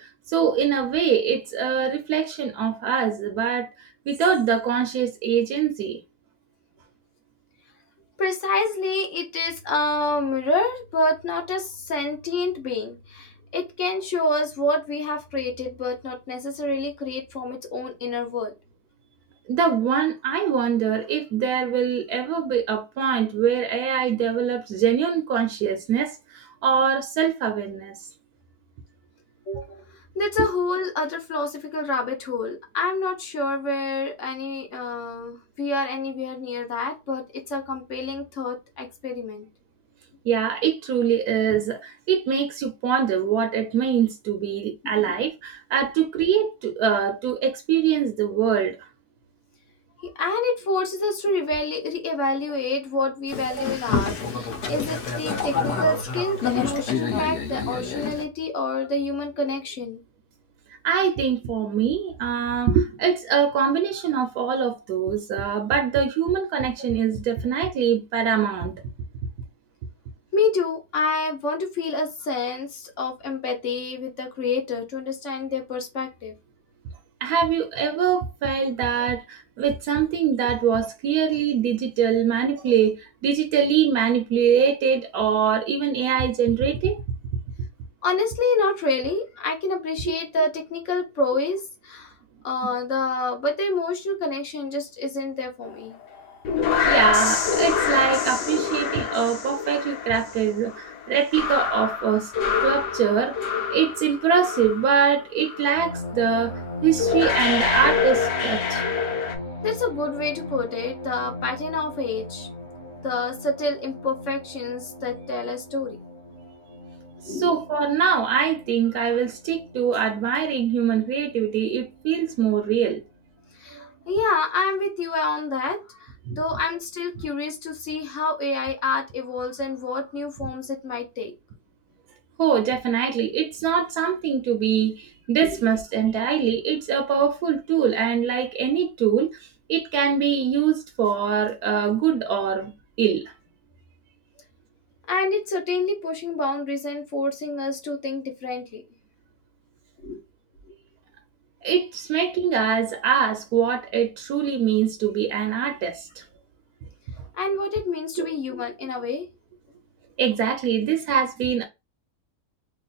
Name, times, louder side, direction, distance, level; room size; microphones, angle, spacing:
voice 1, 0.0-6.0 19.5-28.0 40.2-48.8 53.5-53.7 60.8-68.7 77.2-87.0 96.8-102.3 102.6-103.4 103.7-108.8 117.2-123.0 123.7-123.9 126.3-126.4 132.4-143.3 151.6-156.2 158.2-158.3 160.2-161.6, right 8 dB, 75° right, 1.1 m, -23 dB
voice 2, 8.2-18.5 29.5-39.5 44.8-45.1 50.0-60.0 70.3-76.3 88.0-92.1 92.4-96.0 98.5-98.6 109.6-112.5 113.0-116.0 117.3-117.5 123.5-131.3 135.4-135.7 145.1-148.8 150.0-150.2 157.4-159.3, left 3 dB, 55° left, 1.1 m, -27 dB
Boat Water vehicle, 53.3-58.2, left 5 dB, 70° left, 1.3 m, -28 dB
sound 1, 96.2-105.1 105.4-105.8 106.5-106.6 107.0-109.4, left 7 dB, 85° left, 1.3 m, -25 dB
sound 2, 105.7-122.7 123.4-123.5 123.9-124.2, left 1 dB, 25° left, 1.0 m, -38 dB
3.0 x 2.4 x 4.0 m
omnidirectional pair, 1.8 m